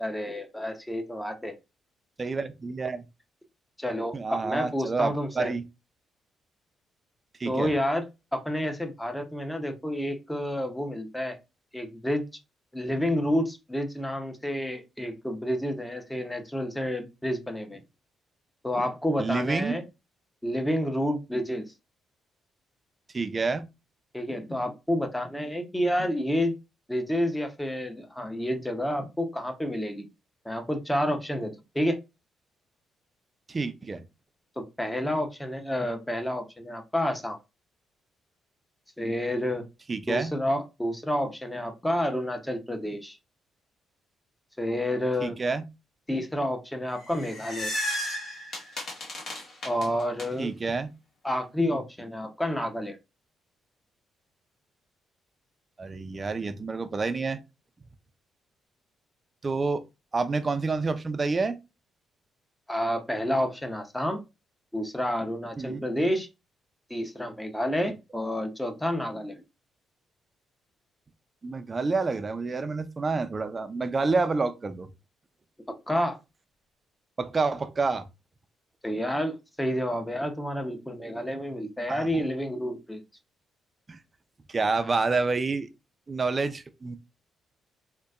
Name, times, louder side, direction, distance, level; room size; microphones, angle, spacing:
voice 1, 0.0-1.5 3.8-5.5 7.4-8.1 8.3-11.4 11.7-12.2 12.7-17.8 18.6-19.8 20.4-21.6 24.1-26.5 26.9-30.1 30.4-32.0 34.8-37.4 39.0-39.6 40.1-43.2 44.6-45.4 46.1-47.7 49.6-50.5 51.2-53.0 62.7-64.2 64.7-66.3 66.9-69.4 75.9-76.2 78.8-83.0, equal, 10° left, 0.7 m, -29 dB
voice 2, 2.2-3.0 4.1-5.6 7.4-7.7 19.2-19.7 23.1-23.6 33.5-34.0 39.9-40.3 45.2-45.6 50.4-50.9 55.8-57.4 59.4-59.8 60.1-61.6 65.6-65.8 71.4-74.9 77.2-78.0 81.9-82.2 83.9-84.0 84.5-85.7 86.1-87.0, right 4 dB, 30° right, 0.4 m, -28 dB
sound 1, 46.9-50.2, left 1 dB, 55° left, 1.3 m, -34 dB
3.8 x 2.2 x 2.4 m
cardioid pair, 90°, 0 cm